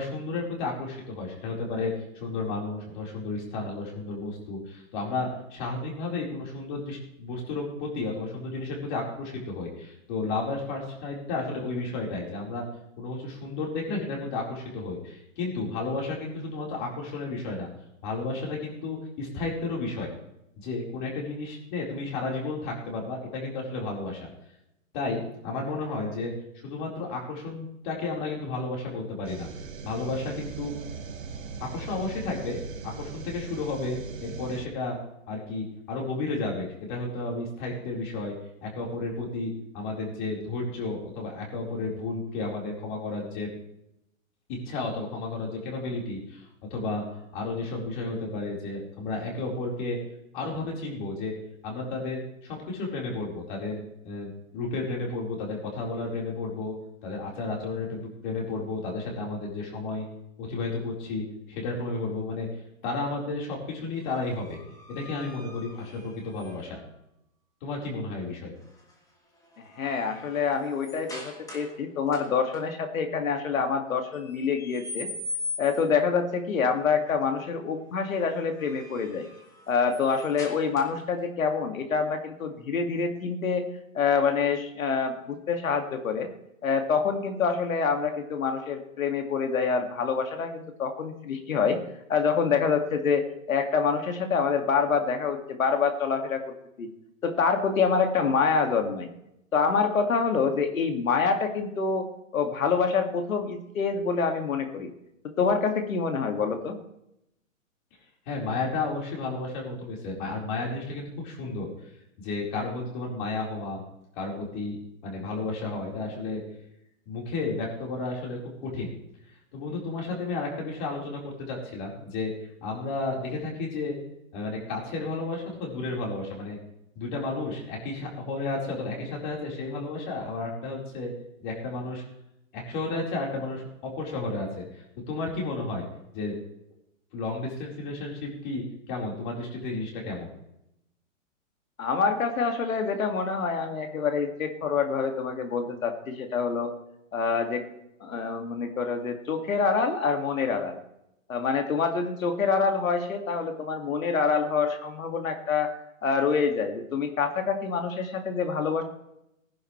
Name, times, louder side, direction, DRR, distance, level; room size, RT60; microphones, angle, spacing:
voice 1, 0.0-12.6 13.0-17.7 18.0-20.1 20.6-24.3 24.9-26.3 26.6-29.5 29.8-30.7 31.6-32.6 32.8-35.0 35.3-38.3 38.6-43.5 44.5-47.0 47.3-50.0 50.3-51.3 51.6-53.8 54.0-56.8 57.0-60.1 60.4-62.5 62.8-64.6 64.9-66.8 67.6-68.5 108.3-111.7 112.2-113.8 114.2-114.8 115.0-116.4 117.1-118.9 119.5-122.3 122.6-124.0 124.3-126.6 127.0-131.1 131.4-132.0 132.5-135.9 136.1-136.3 137.1-140.3, left 3 dB, 35° left, -1 dB, 4.5 m, -32 dB
sound 1, 29.2-34.7, right 5 dB, 85° right, 2.7 m, -39 dB
sound 2, 63.9-66.8 68.6-68.9 69.4-71.8 72.1-72.6 74.1-76.0 78.3-81.2, left 3 dB, 10° left, 1.6 m, -41 dB
voice 2, 69.8-75.1 75.6-79.3 79.7-83.7 83.9-86.3 86.6-91.8 92.1-96.9 97.2-99.1 99.5-102.1 102.3-104.9 105.4-106.8 141.8-146.7 147.1-147.6 148.0-150.8 151.3-155.7 156.0-158.8, left 5 dB, 75° left, 5 dB, 2.3 m, -26 dB
19.5 x 11.0 x 3.3 m, 0.82 s
hypercardioid pair, 155°, 40 cm